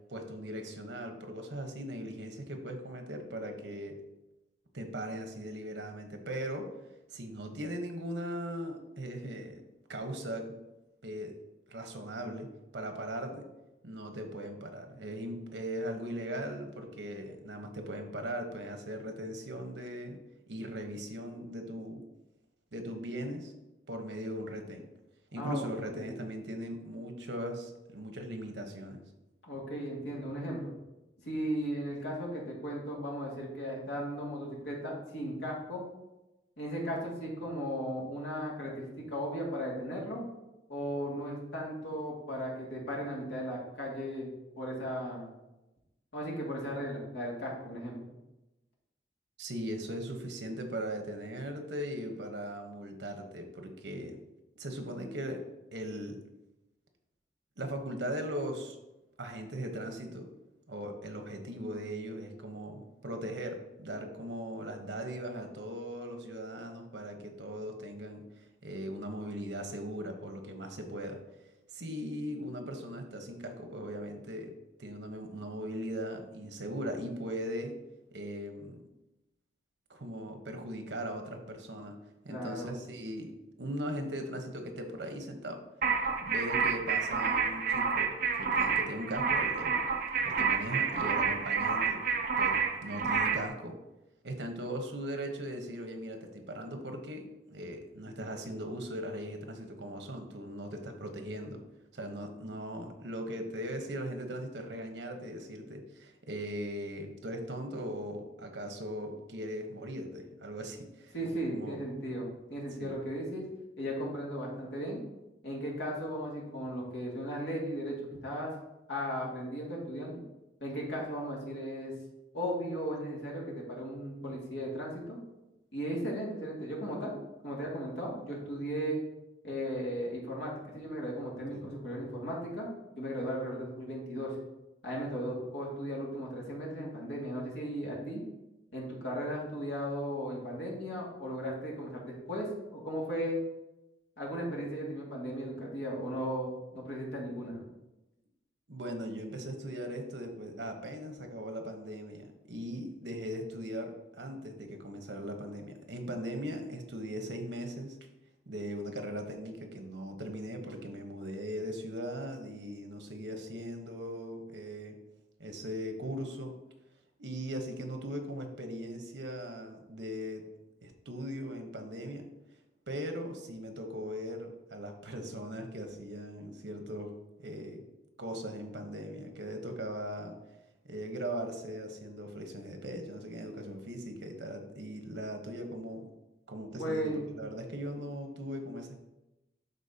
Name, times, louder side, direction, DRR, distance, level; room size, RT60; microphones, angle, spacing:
voice 1, 0.1-4.0 4.7-6.7 7.1-9.6 9.9-10.6 11.0-11.3 11.7-13.4 13.8-20.2 20.5-22.0 22.7-23.5 23.9-24.9 25.3-29.0 49.4-54.2 54.6-55.4 55.7-56.2 57.6-58.8 59.2-60.3 60.7-71.2 71.7-77.7 78.1-78.8 79.9-82.0 82.2-83.3 83.6-85.6 86.2-89.8 90.2-92.0 92.4-93.8 94.2-101.6 101.9-111.1 111.5-111.8 112.8-112.9 131.5-131.8 148.7-158.0 158.5-165.0 165.4-166.5 167.2-170.4 170.8-172.2 172.9-177.1 177.4-177.8 178.2-180.3 180.8-186.1 186.5-189.1, equal, 85° right, 5 dB, 1.0 m, -39 dB
voice 2, 25.3-26.2 29.4-30.7 31.2-35.8 36.6-40.2 40.7-44.3 44.6-45.3 46.1-48.0 82.3-82.7 111.1-113.5 113.8-115.0 115.4-118.5 118.9-120.2 120.6-121.9 122.3-125.2 125.7-127.2 127.4-129.0 129.4-132.7 133.0-134.4 134.8-138.2 138.7-143.4 144.2-147.6 186.8-187.3, equal, 90° left, -3 dB, 2.2 m, -36 dB
sound 1, 85.8-93.5, right 5 dB, 50° right, 0.7 m, -29 dB
11.5 x 4.2 x 2.8 m, 0.97 s
head